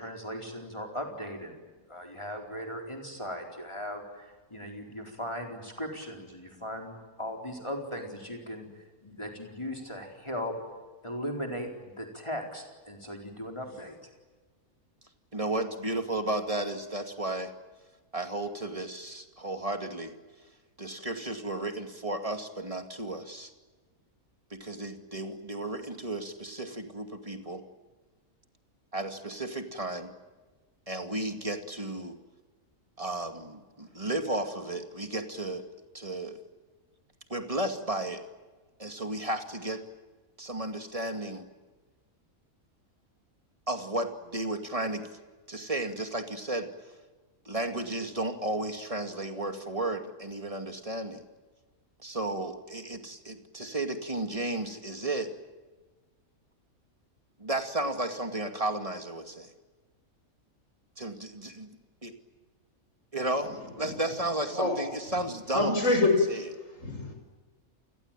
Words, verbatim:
translations are updated. Uh, you have greater insight. You have, you know, you, you find inscriptions, and you find all these other things that you can, that you use to help illuminate the text. And so you do an update. You know what's beautiful about that is that's why I hold to this wholeheartedly. The scriptures were written for us, but not to us. Because they, they, they were written to a specific group of people at a specific time, and we get to um, live off of it. We get to, to, we're blessed by it. And so we have to get some understanding of what they were trying to, to say. And just like you said, languages don't always translate word for word, and even understanding. So it's it, to say that King James is it, that sounds like something a colonizer would say. To, to, to, it, you know, that, that sounds like something, it sounds dumb to say it.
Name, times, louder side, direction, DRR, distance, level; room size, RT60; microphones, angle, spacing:
voice 1, 0.0-1.5 1.9-10.5 11.0-14.0, equal, 20° left, 2 dB, 4.4 m, -38 dB
voice 2, 15.3-17.5 18.1-20.1 20.8-23.5 24.5-27.6 28.9-30.1 30.9-32.2 33.0-35.6 35.9-36.4 37.3-38.2 38.8-39.8 40.4-41.5 43.7-45.1 45.5-46.7 47.5-51.2 52.0-55.3 57.4-59.5 61.0-61.7 62.0-62.1 63.1-66.5, right 1 dB, 25° right, 7 dB, 2.5 m, -33 dB
voice 3, 65.5-66.2 66.8-67.1, left 3 dB, 60° left, 5 dB, 6.5 m, -25 dB
29.0 x 21.0 x 9.2 m, 1.3 s
omnidirectional pair, 1.5 m